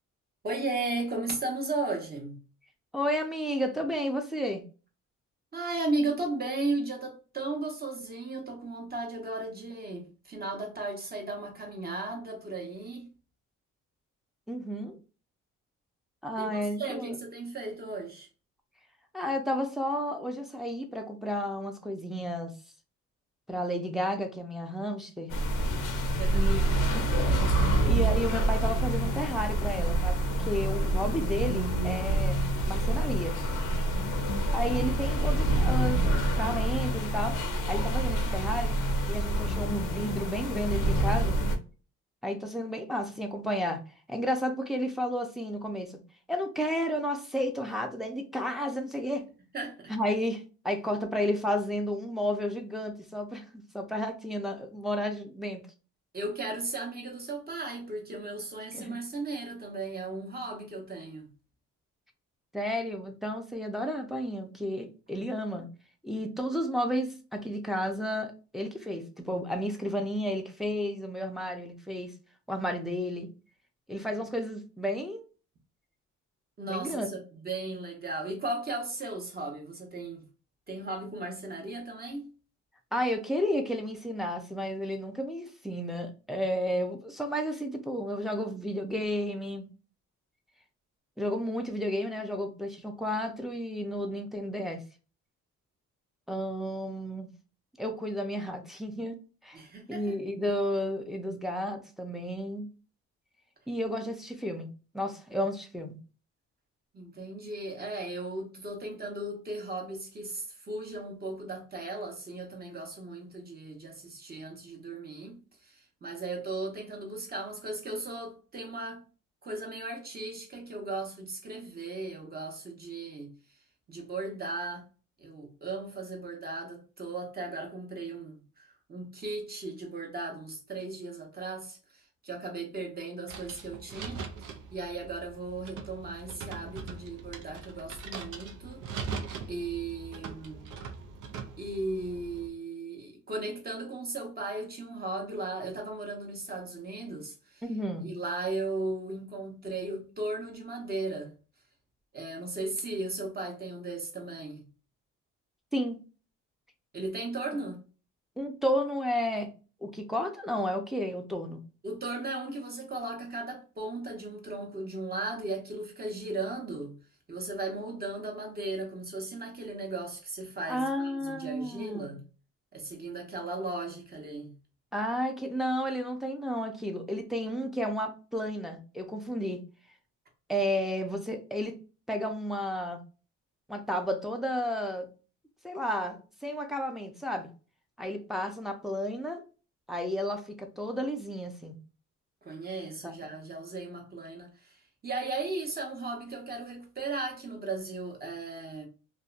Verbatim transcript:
Oiê, como estamos hoje? Oi, amiga, tô bem, e você? Ai, amiga, eu tô bem, o dia tá tão gostosinho, eu tô com vontade agora de, final da tarde, sair dar uma caminhada por aí. Uhum. E Ah, é, você, o que que você tô- tem feito hoje? ah, eu tava só. Hoje eu saí pra comprar umas coisinhas pra Lady Gaga, que é a minha hamster. E, e aí o meu pai tava fazendo um terrário pra ela, sabe? Porque o hobby dele é marcenaria. Aí ele tem todos os ferramentas e tal. Aí ele tá fazendo esse terrário e a gente achou um vidro bem grande aqui em casa. Aí tá sendo bem massa, assim, acompanhar. É engraçado porque ele falou assim no começo: Eu não quero, eu não aceito rato dentro de casa, não sei o quê. Aí, aí corta pra ele fazendo um móvel gigante só pra, só pra ratinha na- morar ju- dentro. Eu quero ser amiga do seu pai, porque o meu sonho é ser marceneira também, é um hobby que eu tenho. Sério? Então você ia adorar, painho, porque ele ama. E todos os móveis aqui de casa, ele que fez. Tipo, a minha escrivaninha, ele que fez, o meu armário, ele que fez, o armário dele. Ele faz umas coisas bem, bem Nossa, isso grandes. é bem legal. E qual que é o seu hobby? Você tem, tem hobby com marcenaria também? Ah, eu queria que ele me ensinasse, mas ele nunca me ensina. É, eu sou mais assim, tipo, eu jogo videogame, jogo muito videogame, né? Eu jogo PlayStation quatro e no Nintendo D S. Ahn, eu cuido da minha ratinha e, e, do- e dos gatos também. E eu gosto de assistir filme. Nossa, eu amo assistir filme. Entendi. É, eu tô tentando ter hobbies que s- fujam um pouco da tela, assim, eu também gosto muito de, de assistir antes de dormir. Mas aí eu tô tentando buscar umas coisas que eu sou, tenho uma coisa meio artística que eu gosto de escrever, eu gosto de, de bordar, eu amo fazer bordado, tô até agora comprei um, um kit de bordado uns três dias atrás, que eu acabei perdendo as coisas que eu tinha. E aí agora eu vou retomar esse hábito de bordar que eu gosto muito. E, e conectando com o seu pai, eu tinha um hobby lá. Eu estava morando nos Estados Unidos e Uhum. lá eu encontrei o torno de madeira. É, eu não sei se o seu pai tem um desse também. Sim, Ele tem torno? um torno é o que corta? Não, é o que o torno? O torno é um que você coloca cada ponta de um tronco de um lado e aquilo fica girando e você vai moldando a madeira, como se fosse naquele negócio que você faz vaso de Ah! argila. É seguindo aquela lógica ali. Ai, que... Não, ele não tem não aquilo. Ele tem um que é uma plana. Eu confundi. É, você, ele pega uma, uma tábua toda, sei lá, sem o acabamento, sabe? Aí ele passa na plana, aí ela fica toda lisinha assim. Conheço, já, já usei uma plana. E aí é isso, é um hobby que eu quero recuperar aqui no Brasil. É,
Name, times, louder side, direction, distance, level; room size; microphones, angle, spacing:
voice 1, 0.4-2.4 5.5-13.1 16.4-16.5 16.8-18.3 26.1-26.5 49.5-49.9 56.1-61.3 76.6-80.3 80.7-82.3 99.5-100.2 106.9-119.0 119.4-123.3 123.9-124.8 125.2-134.2 134.7-138.8 139.5-140.7 141.6-147.6 148.0-151.3 152.1-154.7 156.9-157.8 161.8-167.0 167.3-172.2 172.7-174.5 192.4-198.9, right 2 dB, 30° right, 1.0 m, -36 dB
voice 2, 2.9-4.6 14.5-15.0 16.2-17.2 19.1-22.5 23.5-25.3 26.3-32.4 32.7-33.4 34.5-36.0 36.4-37.4 37.7-38.7 39.0-41.4 42.2-43.8 44.1-46.0 46.3-49.2 49.9-55.6 58.7-58.9 62.5-65.7 66.0-72.1 72.5-73.3 73.9-75.2 76.7-77.1 82.9-89.7 91.2-94.8 96.3-97.3 97.8-99.2 99.4-99.6 99.9-102.7 103.7-106.0 147.6-148.1 155.7-156.0 158.4-159.5 159.8-161.6 170.7-172.1 174.9-179.6 180.5-181.8 182.1-183.0 183.7-185.1 185.6-187.5 188.0-189.4 189.9-191.8 193.0-193.1, equal, ahead, 0.5 m, -32 dB
sound 1, 25.3-41.6, right 1 dB, 85° left, 0.6 m, -27 dB
sound 2, 133.3-142.5, right 5 dB, 85° right, 0.5 m, -41 dB
2.6 x 2.2 x 2.4 m
cardioid pair, 90°, 30 cm